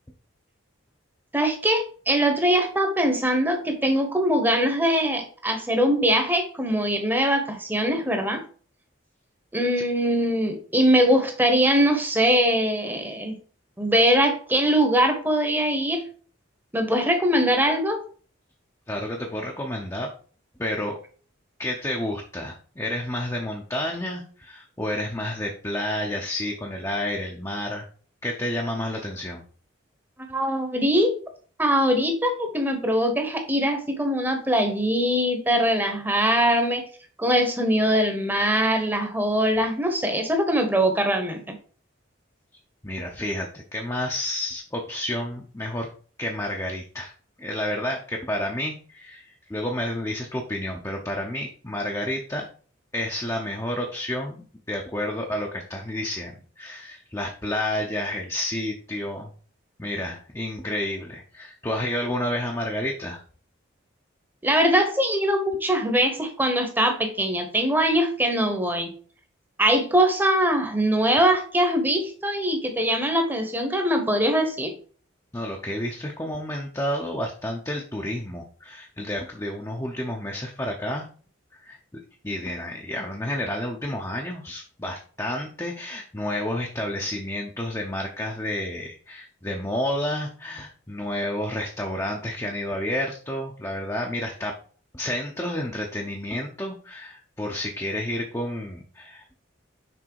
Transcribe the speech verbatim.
¿Sabes qué? El otro día estaba pensando que tengo como ganas de hacer un viaje, como irme de vacaciones, ¿verdad? Mm, y me gustaría, no sé, ver a qué lugar podría ir. ¿Me puedes recomendar algo? Claro que te puedo recomendar, pero ¿qué te gusta? ¿Eres más de montaña o eres más de playa, así, con el aire, el mar? ¿Qué te llama más la atención? Ahorita, ahorita lo que me provoca es ir así como a una playita, relajarme con el sonido del mar, las olas, no sé, eso es lo que me provoca realmente. Mira, fíjate, ¿qué más opción mejor que Margarita? Eh, La verdad que para mí, luego me dices tu opinión, pero para mí Margarita es la mejor opción de acuerdo a lo que estás diciendo. Las playas, el sitio, mira, increíble. ¿Tú has ido alguna vez a Margarita? La verdad sí he ido muchas veces cuando estaba pequeña. Tengo años que no voy. ¿Hay cosas nuevas que has visto y que te llaman la atención que me podrías decir? No, lo que he visto es como ha aumentado bastante el turismo, el de, de unos últimos meses para acá, y, de, y hablando en general de últimos años, bastante nuevos establecimientos de marcas de, de moda, nuevos restaurantes que han ido abiertos, la verdad, mira, hasta centros de entretenimiento por si quieres ir con,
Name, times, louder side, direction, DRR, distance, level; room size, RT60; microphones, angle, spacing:
voice 1, 1.3-8.4 9.5-13.4 13.8-16.0 16.7-18.0 30.3-31.1 31.6-36.8 37.2-41.6 64.4-68.9 69.6-74.7, equal, 10° right, 5 dB, 1.0 m, -22 dB
voice 2, 18.9-20.1 20.6-21.0 21.6-27.9 28.2-29.4 42.8-45.9 46.2-47.1 47.4-52.5 52.9-59.3 59.8-63.2 75.3-81.1 81.6-81.8 82.2-94.5 94.9-99.4, left 1 dB, 15° left, 1 dB, 0.7 m, -30 dB
6.2 x 4.0 x 4.6 m, 0.42 s
head